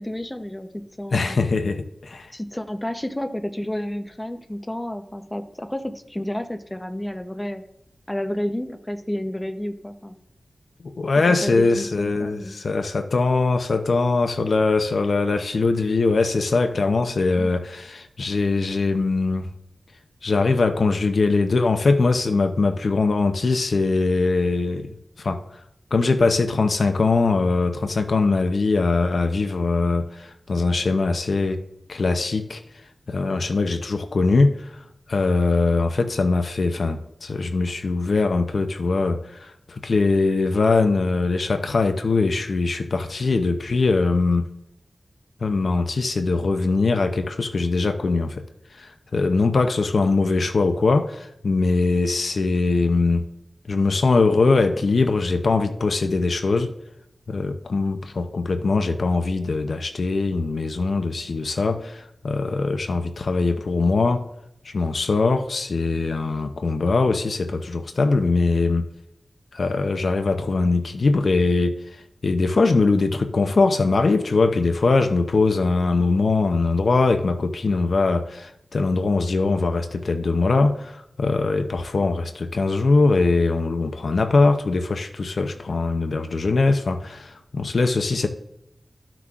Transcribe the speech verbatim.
tout méchant, mais genre, tu te sens, tu te sens pas chez toi, quoi. T'as toujours les mêmes fringues tout le temps. Enfin, ça, après, ça, te- tu me diras, ça te fait ramener à la vraie, à la vraie vie. Après, est-ce qu'il y a une vraie vie ou quoi? Enfin, c'est Ouais, pas très c'est, définition, quoi. c'est, ça, ça tend, ça tend sur de la, sur la, la philo de vie. Ouais, c'est ça, clairement, c'est, euh, j'ai, j'ai, hum, j'arrive à conjuguer les deux. En fait, moi, c'est ma, ma plus grande hantise, c'est, enfin, comme j'ai passé trente-cinq ans, euh, trente-cinq ans de ma vie à, à vivre, euh, dans un schéma assez classique, euh, un schéma que j'ai toujours connu, euh, en fait, ça m'a fait, enfin, je me suis ouvert un peu, tu vois, toutes les vannes, euh, les chakras et tout, et je suis, je suis parti. Et depuis, euh, ma hantise, c'est de revenir à quelque chose que j'ai déjà connu, en fait. Euh, non pas que ce soit un mauvais choix ou quoi, mais c'est, hum, je me sens heureux, être libre. J'ai pas envie de posséder des choses, euh, com- genre complètement. J'ai pas envie de- d'acheter une maison, de ci, de ça. Euh, j'ai envie de travailler pour moi. Je m'en sors. C'est un combat aussi. C'est pas toujours stable, mais euh, j'arrive à trouver un équilibre et, et des fois je me loue des trucs confort, ça m'arrive, tu vois. Puis des fois je me pose à un moment, un endroit avec ma copine, on va à tel endroit, on se dit oh on va rester peut-être deux mois là. Euh, et parfois on reste quinze jours et on, on prend un appart ou des fois je suis tout seul, je prends une auberge de jeunesse. Enfin, on se laisse aussi cette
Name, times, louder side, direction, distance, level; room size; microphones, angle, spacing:
voice 1, 0.0-1.4 2.3-7.6 8.1-10.1 11.3-12.5, left 1 dB, 15° left, 0.7 m, -30 dB
voice 2, 1.1-2.3 10.8-19.5 20.2-25.4 25.9-31.6 31.9-32.6 33.1-44.5 45.4-48.4 48.7-53.3 53.7-56.7 57.3-64.2 64.6-68.9 69.5-71.8 72.2-88.3, left 3 dB, 70° left, 0.6 m, -21 dB
13.5 x 6.0 x 2.4 m
wide cardioid pair, 100°, 0 cm